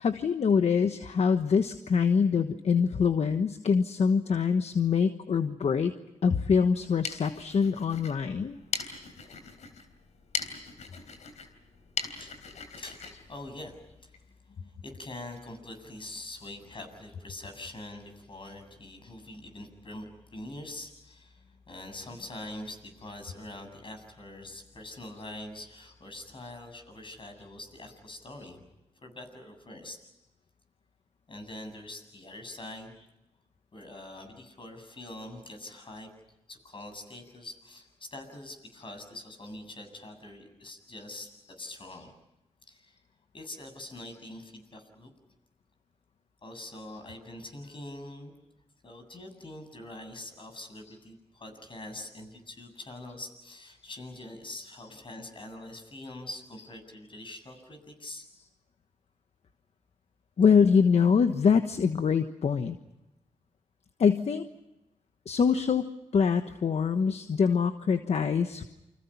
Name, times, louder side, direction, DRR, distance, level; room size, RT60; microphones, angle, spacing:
voice 1, 0.0-5.9 6.2-8.6 60.4-62.8 64.0-64.5 65.3-65.9 66.1-68.6, left 6 dB, 65° left, 8 dB, 1.2 m, -24 dB
sound 1, 6.7-14.2, left 5 dB, 85° left, 3.5 m, -40 dB
voice 2, 12.7-28.7 29.0-30.0 31.3-33.0 33.7-36.1 36.5-42.1 42.6-43.0 43.3-45.1 46.4-48.3 48.8-58.3, left 1 dB, 45° left, 5 dB, 7.7 m, -44 dB
29.0 x 26.0 x 5.8 m, 0.96 s
cardioid pair, 65°, 12 cm